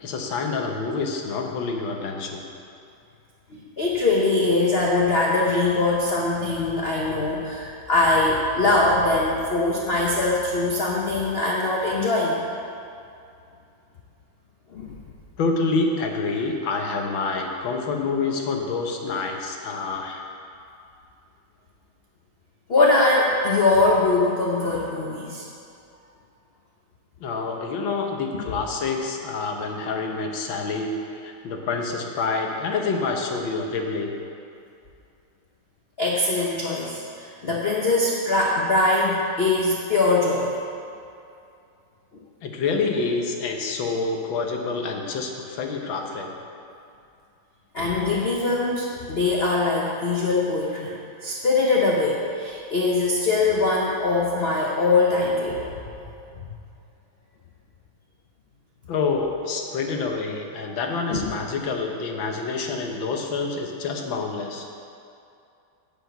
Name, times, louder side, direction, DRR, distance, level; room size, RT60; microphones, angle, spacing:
voice 1, 0.0-2.5 15.4-20.2 27.2-34.1 42.4-46.3 58.9-64.7, left 4 dB, 75° left, 2 dB, 1.8 m, -27 dB
voice 2, 3.5-12.4 14.7-15.0 22.7-25.4 36.0-40.5 47.7-55.8 61.1-61.2, left 2 dB, 45° left, -3 dB, 0.8 m, -22 dB
10.5 x 5.1 x 8.0 m, 2.6 s
omnidirectional pair, 2.2 m